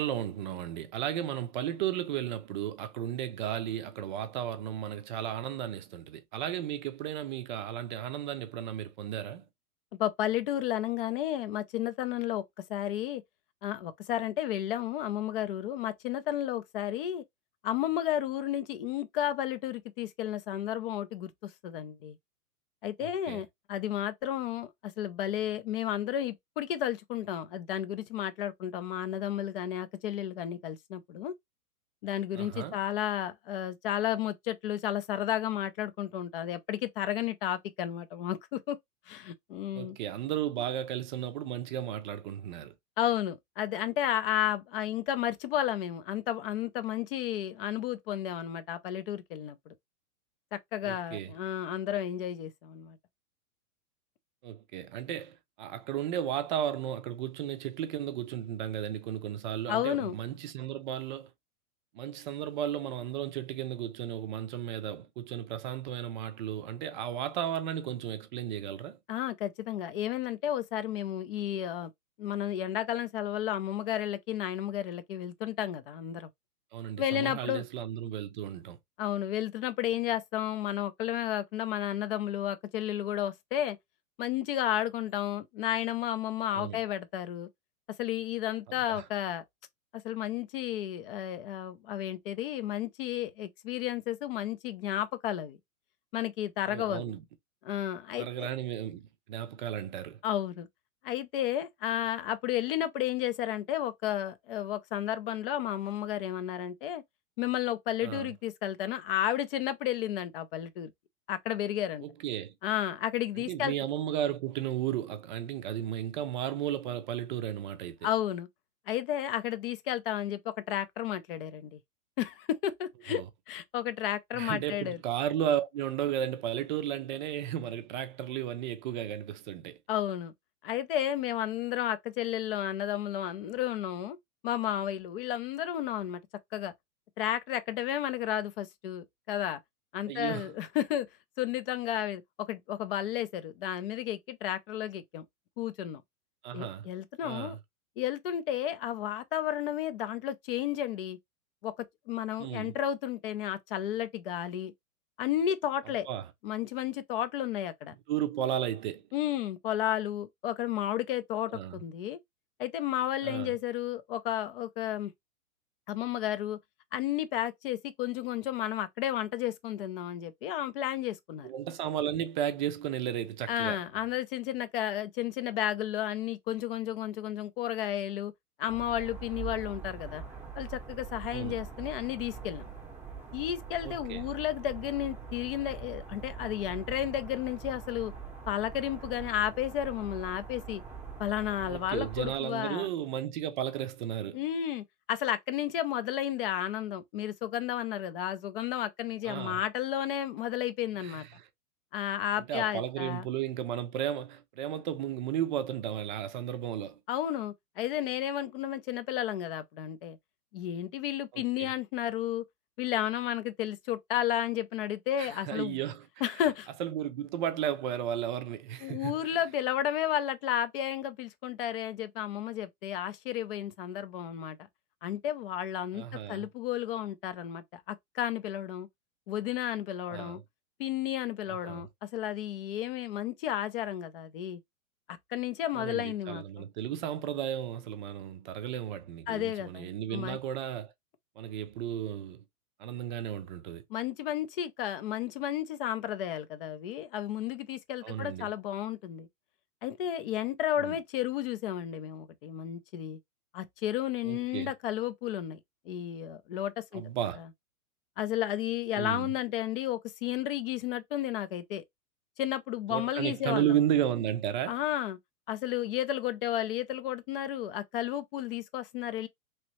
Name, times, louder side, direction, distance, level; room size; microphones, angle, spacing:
voice 1, 0.0-9.4 23.0-23.4 32.3-32.8 39.7-42.7 50.8-51.3 54.4-61.3 61.9-69.0 76.7-78.8 86.5-86.8 88.9-89.0 96.7-97.2 98.2-100.2 108.0-108.3 112.0-112.6 113.4-118.1 123.1-123.3 124.3-129.8 140.1-140.5 146.4-146.9 147.2-147.6 152.4-152.8 156.1-156.3 158.1-159.0 161.5-161.7 163.2-163.5 171.4-173.8 181.3-181.6 183.8-184.2 191.7-194.5 199.2-199.6 201.0-201.5 202.4-207.0 211.3-211.7 215.2-216.3 216.8-219.4 225.9-226.5 230.1-230.4 231.5-231.8 235.7-240.9 241.4-242.4 242.8-243.8 248.0-248.5 250.8-251.0 254.2-254.7 256.9-257.4 259.0-259.3 262.9-264.8, right 11 dB, 35° right, 0.5 m, -34 dB
voice 2, 10.0-12.4 12.7-13.2 13.6-17.2 17.6-22.2 22.8-31.3 32.0-38.8 39.1-40.0 43.0-49.7 50.7-53.0 59.7-60.2 69.1-71.9 72.2-76.3 77.0-77.6 79.0-83.8 84.2-87.5 88.0-89.4 89.9-95.6 96.1-97.1 97.6-98.5 100.2-100.7 101.0-107.0 107.4-110.9 111.3-112.1 112.6-113.7 118.0-118.5 118.9-121.8 122.2-125.0 129.9-130.3 130.6-134.2 134.4-136.2 136.5-136.7 137.2-139.6 139.9-141.1 141.4-145.3 145.6-146.0 146.5-147.6 148.0-151.2 151.6-154.7 155.2-156.1 156.4-157.9 159.1-162.2 162.6-165.1 165.9-166.6 166.9-171.5 173.5-178.3 178.6-180.2 180.6-182.6 183.3-188.1 188.5-190.8 191.2-192.9 194.3-201.3 201.9-203.2 207.1-210.2 210.5-212.4 212.8-215.8 216.2-216.7 218.8-224.6 225.0-228.9 229.3-230.4 230.8-234.6 235.3-236.6 239.3-240.4 243.9-249.3 249.8-253.2 253.5-255.6 255.9-257.0 258.2-261.8 262.4-263.8 264.7-265.2 265.5-269.3, left 12 dB, 40° left, 0.5 m, -32 dB
sound 1, 178.7-192.4, right 5 dB, 5° right, 0.8 m, -43 dB
3.1 x 2.9 x 2.9 m
hypercardioid pair, 125°, 45 cm